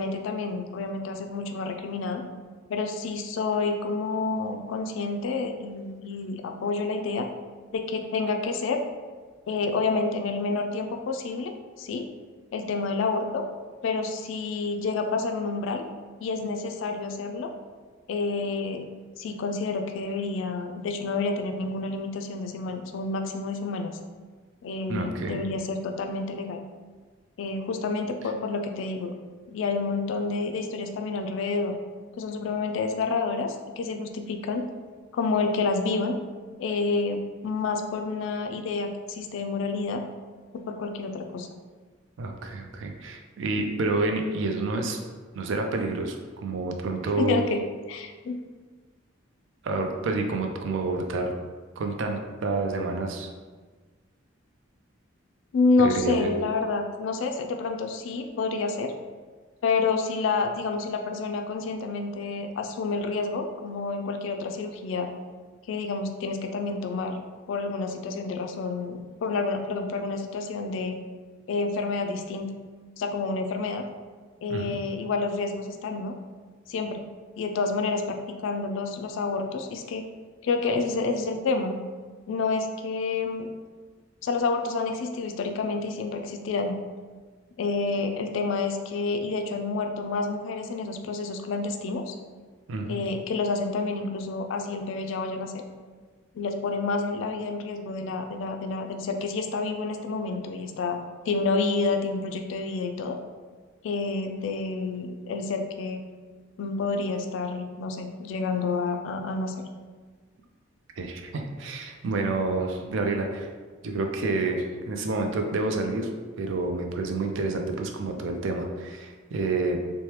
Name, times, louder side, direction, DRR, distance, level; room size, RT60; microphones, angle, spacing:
voice 1, 0.0-2.2 2.7-7.3 7.7-8.8 9.5-12.1 12.5-13.4 13.8-15.8 16.2-17.5 18.1-18.8 19.2-23.9 24.6-26.6 27.4-29.1 29.5-31.7 32.2-34.6 35.1-36.2 36.6-40.0 40.5-41.5 47.2-48.4 55.5-58.9 59.6-65.1 65.7-67.2 67.5-71.0 71.5-72.5 73.0-73.8 74.4-76.1 76.7-77.0 77.4-80.0 80.4-81.8 82.3-83.5 84.2-86.8 87.6-92.1 92.8-95.5 96.3-101.0 101.3-103.2 103.8-106.0 106.6-109.6, left 3 dB, 65° left, 5 dB, 0.3 m, -29 dB
voice 2, 24.9-25.4 42.2-45.0 45.3-47.4 49.6-51.3 51.8-53.3 55.8-56.3 74.5-74.8 92.7-93.0 111.0-113.5 113.8-116.1 116.4-119.8, right 3 dB, 65° right, 3 dB, 0.4 m, -29 dB
3.2 x 2.1 x 2.9 m, 1.4 s
head